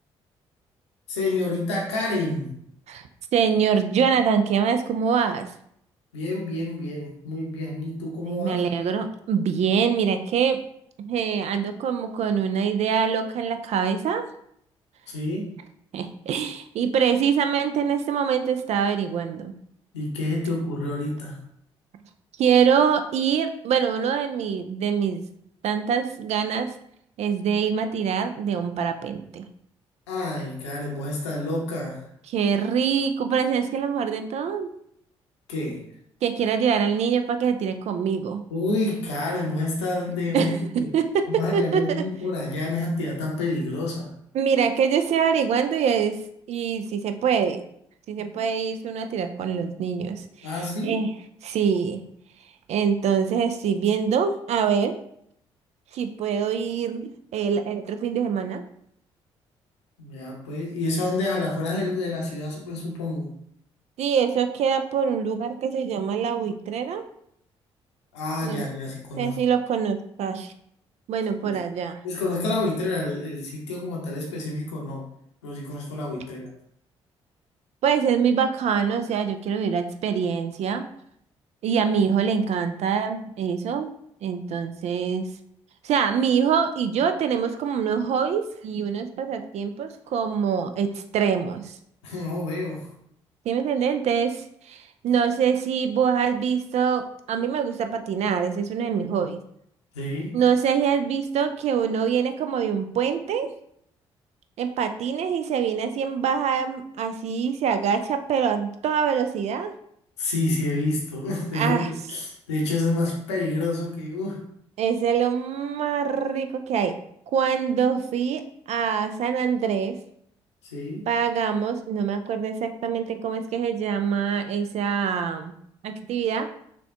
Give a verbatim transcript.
Señorita Karen, Señor Jonathan, ¿qué más? ¿Cómo vas? bien, bien, bien, muy bien. ¿Y tú cómo Me vas? alegro. Bien, mira que eh, ando como con una idea loca en la cabeza ¿Sí? y precisamente en este momento estaba averiguando. ¿Y qué se te ocurrió ahorita? Quiero ir, bueno, uno de, mi- de mis tantas ganas es de irme a tirar de un parapente. Ay, Karen, vos estás loca. Qué rico, pero ¿sabes qué es lo mejor de todo? ¿Qué? Que quiero llevar al niño para que se tire conmigo. Uy, Karen, vos estás demente. ¿Cómo vas a llevar al niño por allá en esa actividad tan peligrosa? Mira que yo estoy averiguando y es, y si se puede, si se puede irse uno a tirar con los niños. ¿Ah, sí? Eh, sí, entonces estoy viendo a ver si puedo ir el, el otro fin de semana. Ya, pues. ¿Y eso dónde? A las afueras de, de la ciudad, sup- supongo. Sí, eso queda por un lugar que se llama La Buitrera. Ah, No ya, ya sí sé si conozco. lo conozcas. Bueno, por Pues, allá. desconozco la buitrera, el, el sitio como tal específico, no. Pero sí conozco la buitrera. Pues es muy bacano, o sea, yo quiero vivir la experiencia. Y a mi hijo le encanta eso. Entonces, o sea, mi hijo y yo tenemos como unos hobbies y unos pasatiempos como extremos. No veo. ¿Sí me entiendes? Entonces, no sé si vos has visto, a mí me gusta patinar, ese es uno de mis hobbies. Sí. No sé si has visto que uno viene como de un puente en patines y se viene así en baja, así se agacha, pero a toda velocidad. Sí, sí he visto. De hecho, Ah, de hecho eso es más peligroso que... uh, ese es lo más rico que hay. Cuando fui a San Andrés, sí. pagamos, no me acuerdo exactamente cómo es que se llama esa actividad,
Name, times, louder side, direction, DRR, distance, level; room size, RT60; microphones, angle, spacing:
voice 1, 1.1-2.5 6.1-8.6 15.1-15.5 19.9-21.4 30.1-32.0 35.5-35.8 38.5-40.9 41.3-44.1 50.4-50.9 60.0-63.3 68.1-69.4 71.4-71.6 72.0-75.0 75.4-76.5 92.0-92.9 99.9-100.4 110.2-114.4 120.6-121.1, left 2 dB, 80° left, -2 dB, 0.8 m, -28 dB
voice 2, 3.3-5.5 8.3-10.6 11.0-14.3 15.9-19.5 22.4-25.2 25.6-26.7 27.2-29.4 32.3-34.7 36.2-38.4 40.3-42.0 44.3-46.2 46.5-47.6 48.1-50.5 50.8-51.1 51.4-52.0 52.7-55.0 55.9-58.6 64.0-67.0 68.4-68.6 69.2-70.5 71.1-72.0 77.8-80.8 81.6-83.9 84.2-85.3 85.8-91.8 93.5-99.4 100.3-103.5 104.6-109.7 111.5-111.9 114.8-117.0 117.3-119.9 121.1-125.5 125.8-126.5, right 7 dB, 50° right, 8 dB, 0.5 m, -24 dB
5.9 x 2.3 x 3.7 m, 0.70 s
figure-of-eight pair, 45°, 15 cm